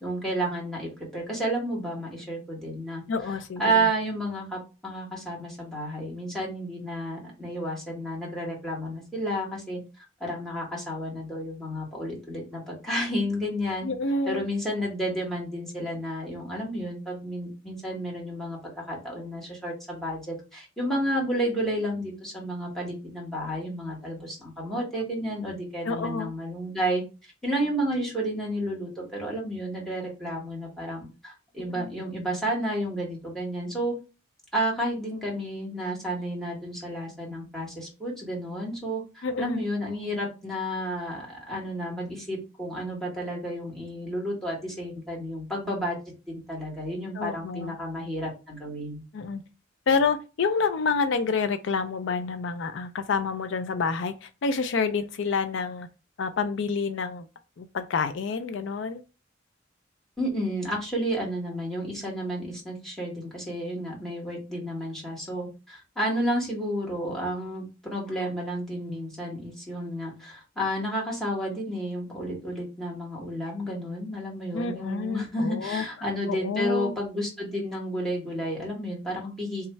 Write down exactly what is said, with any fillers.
Yung kailangan na i-prepare. Kasi alam mo ba mai-share ko din na, Oo, sige. ah, yung mga kap makakasama sa bahay minsan hindi na naiwasan na nagrereklamo na sila kasi parang nakakasawa na daw yung mga paulit-ulit na pagkain ganyan. Pero Mm. minsan nagde-demand din sila na yung alam mo yun 'pag min minsan meron yung mga pagkakataon na so-short sa budget, yung mga gulay-gulay lang dito sa mga paligid ng bahay, yung mga talbos ng kamote ganyan o di kaya naman ng Oo. malunggay. Yun lang yung mga usually na niluluto pero alam mo yun nagrereklamo na parang iba yung iba sana yung ganito ganyan. So, ah, kahit din kami nasanay na dun sa lasa ng processed foods gano'n, so alam mo Mm. yun ang hirap na ano na mag-isip kung ano ba talaga yung iluluto at the same time yung pagba-budget din talaga, yun yung parang Oo. pinakamahirap na gawin. Mm. Pero yung ng mga nagrereklamo ba na mga, ah, kasama mo diyan sa bahay, nagshe-share din sila ng, ah, pambili ng pagkain, gano'n? Mm, actually ano naman yung isa naman is nag-share din kasi yun nga may work din naman siya. So, ano lang siguro ang problema lang din minsan is yun nga, ah, nakakasawa din, eh, yung paulit-ulit na mga ulam gano'n, alam mo yun yung Mm, oh, ano din pero oo. 'pag gusto din ng gulay-gulay alam mo yun parang pihi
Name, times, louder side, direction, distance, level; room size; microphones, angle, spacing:
voice 1, 0.0-3.0 3.6-9.8 10.2-13.9 14.2-27.0 27.4-33.9 34.5-46.0 46.3-49.0 60.2-79.7, right 1 dB, ahead, 1.7 m, -31 dB
voice 2, 3.1-3.9 13.8-14.5 25.8-26.3 31.7-31.9 39.2-39.6 47.1-47.8 49.1-49.4 49.9-55.9 56.2-57.3 57.6-59.0 74.5-75.8 76.3-76.9, left 4 dB, 65° left, 0.4 m, -28 dB
3.6 x 3.1 x 4.4 m
head